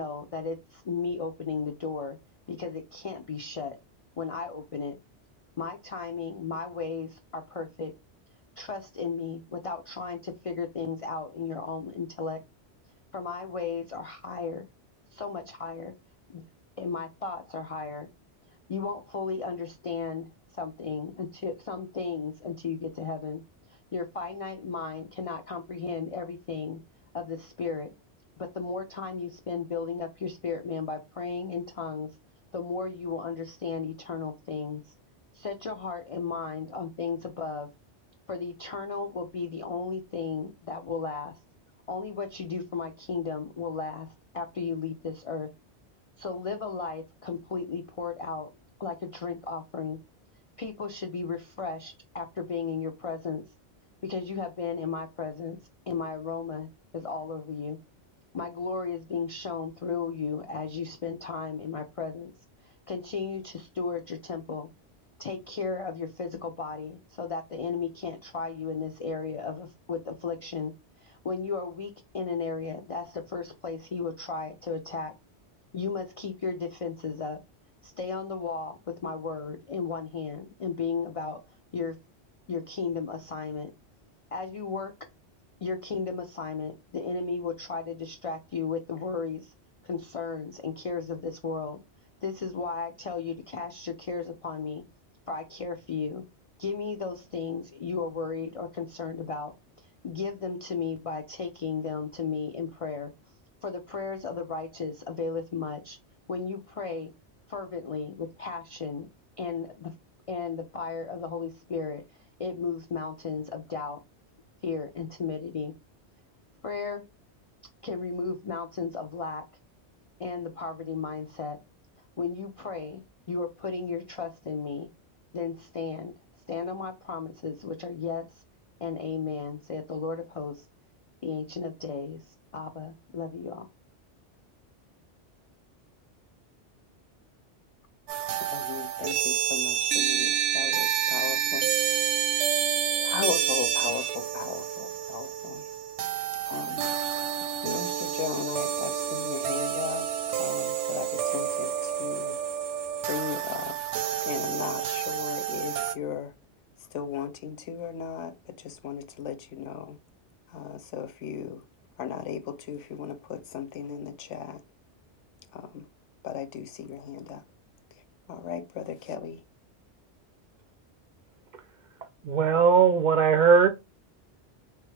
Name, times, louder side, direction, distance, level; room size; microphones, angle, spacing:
voice 1, 0.0-2.2 2.5-3.8 4.2-5.0 5.6-7.9 8.6-12.4 13.1-14.7 15.1-15.9 16.3-16.4 16.8-18.1 18.7-20.3 20.6-23.4 23.7-26.8 27.1-27.9 28.4-32.1 32.5-34.8 35.3-37.7 38.3-41.4 41.9-45.5 46.2-48.5 48.8-50.0 50.6-53.4 54.0-55.6 55.9-56.7 56.9-57.8 58.3-62.3 62.9-64.7 65.2-70.7 71.0-75.1 75.7-77.4 77.8-81.4 81.7-82.0 82.5-83.7 84.3-84.9 85.6-89.5 89.8-91.8 92.2-94.8 95.3-96.2 96.6-103.1 103.6-106.0 106.3-107.1 107.5-109.1 109.4-109.9 110.3-112.0 112.4-114.0 114.6-115.7 116.6-117.0 117.8-119.5 120.2-121.6 122.2-124.9 125.3-126.1 126.5-128.3 128.8-130.7 131.2-133.7, left 5 dB, 60° left, 0.3 m, -34 dB
sound 1, 138.1-155.9, right 9 dB, 90° right, 0.9 m, -29 dB
voice 2, 138.4-141.7 143.0-145.7 146.3-147.0 147.4-150.1 150.4-152.4 153.1-153.8 154.2-156.3 156.8-160.0 160.5-161.7 162.0-164.6 165.5-165.9 166.2-167.4 167.9-169.4, left 9 dB, 85° left, 0.9 m, -36 dB
voice 3, 172.2-173.7, right 6 dB, 55° right, 0.5 m, -19 dB
3.4 x 3.2 x 3.2 m
omnidirectional pair, 1.2 m